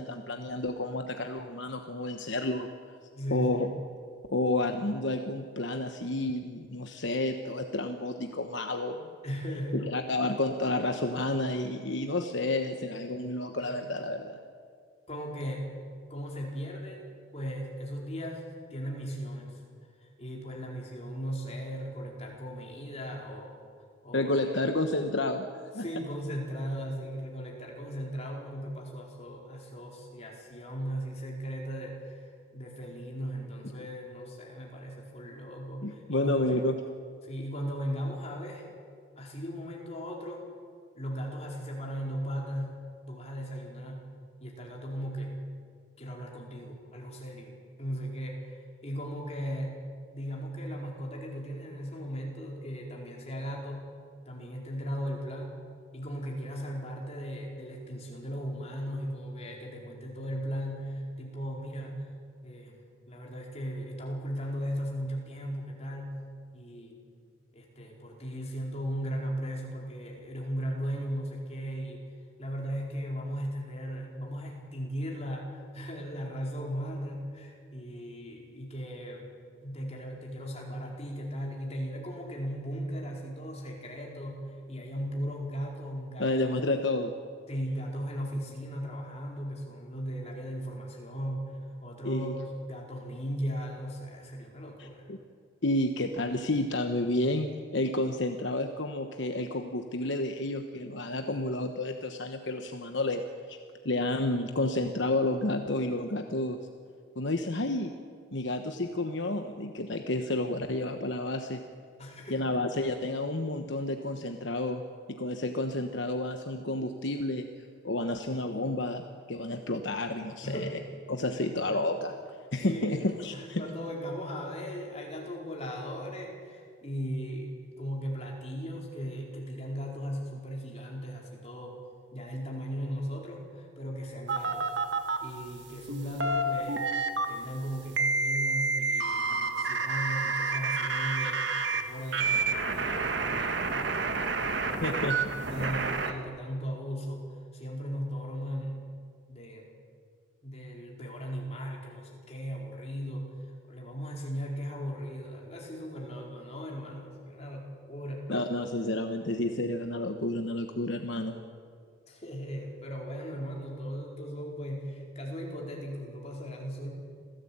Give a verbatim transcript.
están planeando cómo atacar a los humanos, cómo vencerlos, o, o armando algún plan así, no sé, todo estrambótico, malo, y acabar con toda la raza humana y, y no sé, será algo muy loco, la verdad, la verdad. Como que, como se pierde, pues esos días tienen misiones. Y pues la misión, no sé, recolectar comida o, o Recolectar concentrado. sí, concentrado, así, recolectar concentrado como que pasó a, so- a asociación así secreta de, de felinos. Entonces, no sé, me parece full loco. Y Bueno, cuando, amigo, sí, y cuando vengamos a ver, así de un momento a otro, los gatos así se paran en dos patas, tú vas a desayunar y está el gato como que quiero hablar contigo, algo serio, no sé qué. Y como que, digamos que la mascota que tú tienes en ese momento, que también sea gato, también esté enterado del plan y como que quiera salvarte de, de la extinción de los humanos y como que, que te cuente todo el plan, tipo, mira, eh, la verdad es que estaba ocultando esto hace mucho tiempo, ¿qué tal? Y este, por ti siento un gran aprecio porque eres un gran dueño, no sé qué, y la verdad es que vamos a extender, vamos a extinguir la, la raza humana y, y que te quiero, te quiero salvar a ti, ¿qué tal? Y te lleve como que en un búnker así todo secreto y hayan puros gatos, le gatos, demuestra todo. sí, gatos en la oficina trabajando, que son los del área de información, otros Y, gatos ninja, no sé, sería una locura. y qué tal si también el concentrado es como que el combustible de ellos, que lo han acumulado todos estos años, que los humanos le, le han concentrado a los gatos y los gatos, uno dice, ay, mi gato sí comió, y qué tal que se lo fuera a llevar para la base, y en la base ya tenga un montón de concentrado, y con ese concentrado van a hacer un combustible, o van a hacer una bomba que van a explotar, y no sé, cosas así, toda loca. Sí, cuando vengamos a ver, hay gatos voladores y como que platillos que, que tiran gatos así súper gigantes, así todo, ya del tamaño de nosotros, pero que sean gatos. Y que esos gatos pues tengan como que cadenas y municiones y cosas así como que es hora de repartir, porque los de, de, de tanto abuso siempre nos toman de del peor animal, que no sé qué, aburrido. Le vamos a enseñar que es aburrido. Algo así súper loco, ¿no, hermano? Sería una locura. No, no, sinceramente sí sería una locura, una locura, hermano. Pero bueno, hermano, todo esto son pues casos hipotéticos, no pasarán, sí.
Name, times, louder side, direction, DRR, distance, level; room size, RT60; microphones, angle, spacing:
voice 1, 0.0-2.7 3.3-3.7 4.3-9.1 9.7-14.4 24.1-25.4 25.7-25.9 35.8-36.8 86.2-87.1 92.0-92.3 94.8-95.2 95.6-103.6 103.8-106.6 107.1-107.9 108.3-111.6 112.3-114.8 115.1-117.5 117.8-120.7 121.1-122.2 122.5-123.6 144.8-145.2 158.3-161.4, left 2 dB, 60° left, 6 dB, 1.1 m, -30 dB
voice 2, 3.1-3.7 9.2-9.9 13.7-13.9 15.1-15.7 16.1-17.1 17.3-19.6 20.0-23.5 24.0-24.3 25.8-32.3 32.5-36.6 37.2-38.6 39.2-40.4 40.9-42.8 43.1-44.1 44.4-45.3 46.0-49.8 50.1-53.9 54.3-55.6 55.9-62.1 62.4-66.2 66.5-67.0 67.5-72.0 72.4-79.3 79.6-86.3 87.5-91.5 91.8-95.0 112.0-112.4 120.4-120.8 122.6-131.7 132.1-134.7 135.2-136.9 137.3-147.3 147.5-148.8 149.3-149.6 150.4-153.3 153.7-158.3 162.1-166.9, equal, 30° left, -1 dB, 4.6 m, -37 dB
sound 1, 134.3-135.2 135.9-137.3 138.0-141.8 142.1-146.1, right 3 dB, 55° right, 1.8 m, -29 dB
27.0 x 16.5 x 8.8 m, 2.1 s
head